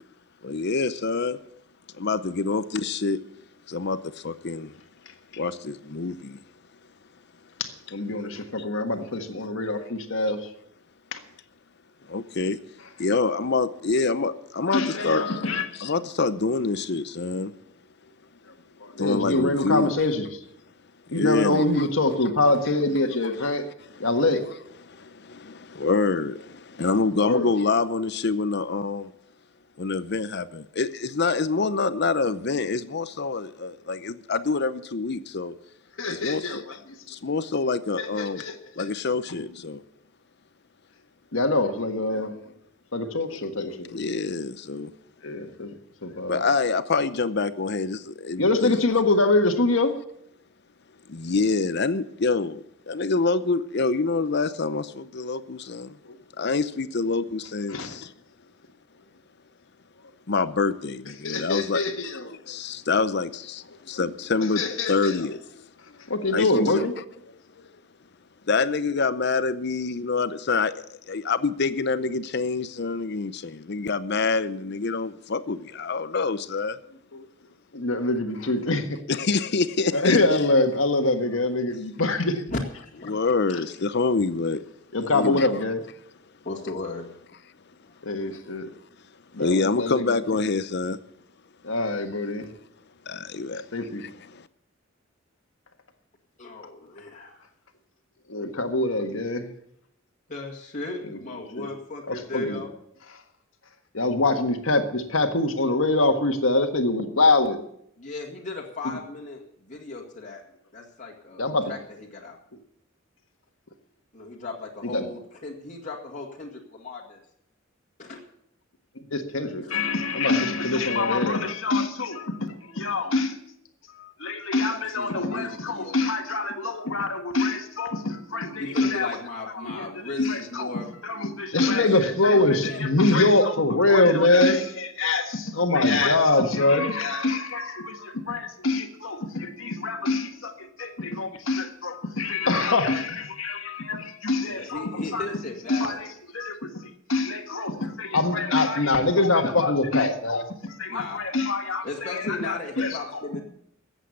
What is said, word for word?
Well, yeah, son. I'm about to get off this shit because I'm about to fucking watch this movie. I'm doing this shit fucking around. I'm about to play some On the Radar freestyles. Okay. Yo, I'm about, yeah, I'm about, I'm about to start, I'm about to start doing this shit, son. Doing like random conversations. You yeah. never know who you can talk to. Politics, get your drink, y'all lit. Word. And I'm gonna go, I'm gonna go live on this shit when the um when the event happens. It, it's not, it's more not not an event. It's more so a, a, like it, I do it every two weeks, so it's more so, it's more so like a um like a show shit. So yeah, I know it's like a like a talk show type shit. Yeah, so. Yeah, so but I I probably jump back on here. This, it, yo, this nigga T Loco got rid of the studio. Yeah, that yo, that nigga Local. Yo, you know the last time I spoke to Local, son? I ain't speak to Local since my birthday, nigga. That was like that was like September thirtieth. What you doing, bro? That nigga got mad at me. You know, son, I, I, I be thinking that nigga changed, son. Nigga ain't changed. Nigga got mad and the nigga don't fuck with me. I don't know, son. That nigga be tweaking. Yeah, I love, I love that nigga. That nigga be fucking. Words, the homie, but. Yo, Copper, what up, gang? What's the word? Hey, shit. But yeah, I'm gonna come back on here, son. All right, buddy. All right, you right. Thank you. Hey, Copper, what up, gang? That shit, my one fucking day off. Yeah, I was watching this pap this Papoose On the Radar freestyle. That nigga was wildin'. Yeah, he did a five minute video to that. That's like a yeah, track to... that he got out. You know, he dropped like a he whole got... he dropped the whole Kendrick Lamar disc. It's Kendrick. I'm about to listen to this one right here. Yo, lately I've been on the West Coast, hydraulic low rider with red spokes. You feel like my, my wrist is more. This nigga flow is New York for real, man. Oh my god, son. I'm not, nah, niggas not fucking with Pat, man. Especially now that hip hop's been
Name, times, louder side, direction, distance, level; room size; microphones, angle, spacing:
voice 1, 0.4-1.4 1.9-3.2 3.7-4.7 5.3-6.4 12.0-12.6 13.0-15.2 15.8-17.5 19.0-20.0 21.1-21.8 24.9-29.1 29.8-35.5 36.1-36.6 37.1-38.4 38.8-39.8 43.9-44.9 46.3-48.4 51.1-56.0 56.4-58.1 60.3-61.9 62.5-65.7 66.3-66.8 68.5-76.8 79.1-80.2 83.1-84.6 85.1-85.5 89.4-91.0 93.1-93.7 94.0-94.5, left 4 dB, 55° left, 0.7 m, -26 dB
voice 2, 7.6-10.5 11.1-11.2 14.7-15.7 18.8-20.4 21.1-23.6 24.0-24.4 27.2-27.5 36.0-36.8 38.0-38.9 41.3-42.3 42.9-43.9 45.2-45.7 46.0-46.4 48.4-49.9 56.0-56.2 57.7-58.0 61.2-62.3 64.6-65.2 66.1-66.9 77.1-77.2 77.7-79.0 79.9-82.3 83.5-83.6 84.9-85.8 88.0-88.7 89.3-90.5 91.6-92.5 93.7-94.0 98.3-99.5 101.1-101.2 101.6-101.7 102.1-102.6 103.9-107.6 108.8-109.0 111.4-111.7 114.8-115.1 119.1-123.4 123.9-129.2 129.5-129.9 130.2-145.4 145.7-146.1 146.3-153.4, left 2 dB, 80° left, 1.6 m, -24 dB
voice 3, 82.5-83.1 83.7-83.8 86.4-87.1 96.4-97.4 100.3-102.7 108.0-110.4 110.7-112.4 114.1-117.2 118.0-118.2 119.6-119.8 124.6-126.0 128.6-130.9 131.8-133.0 144.4-146.0 150.9-151.2 151.8-153.4, left 3 dB, 40° left, 2.1 m, -36 dB
14.0 x 8.2 x 8.3 m
head